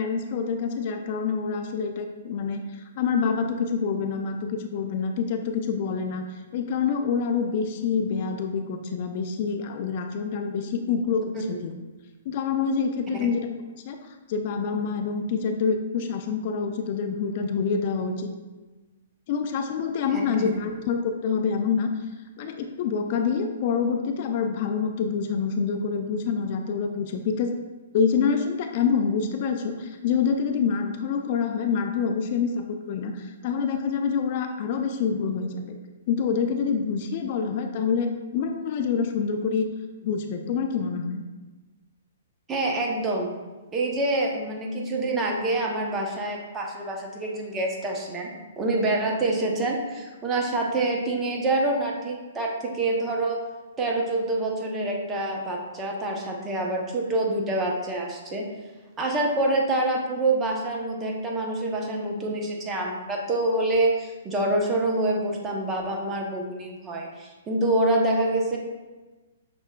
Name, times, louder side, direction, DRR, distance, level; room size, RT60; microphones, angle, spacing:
voice 1, 0.0-6.2 6.5-11.7 12.3-13.5 13.9-18.3 19.3-21.9 22.4-27.6 27.9-35.6 36.1-39.7 40.0-41.2, left 6 dB, 45° left, 5 dB, 0.3 m, -26 dB
voice 2, 42.5-43.3 43.7-53.4 53.8-58.5 59.0-68.6, right 2 dB, 15° right, 0 dB, 0.6 m, -26 dB
5.9 x 3.2 x 2.2 m, 1.2 s
hypercardioid pair, 140°, 0 cm